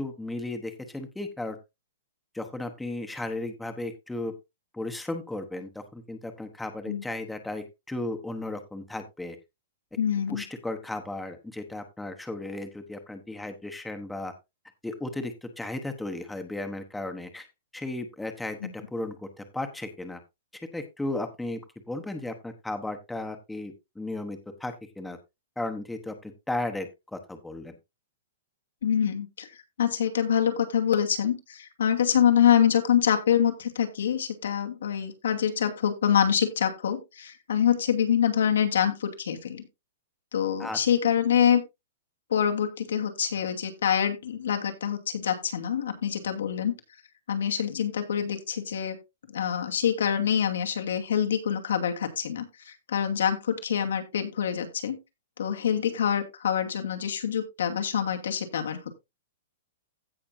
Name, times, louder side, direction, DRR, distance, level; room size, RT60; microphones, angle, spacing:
voice 1, 0.0-1.6 2.3-4.3 4.7-9.4 10.3-14.3 14.8-17.5 17.7-20.2 20.7-21.6 21.9-25.2 25.6-27.7 40.6-40.8, left 2 dB, 5° left, 6 dB, 1.0 m, -35 dB
voice 2, 10.0-10.4 18.6-18.7 28.8-29.5 29.8-39.6 40.3-41.6 42.3-46.7 47.3-49.0 49.3-55.0 55.4-59.0, left 8 dB, 85° left, 4 dB, 2.4 m, -25 dB
16.0 x 6.0 x 2.7 m, 0.23 s
hypercardioid pair, 170°, 0 cm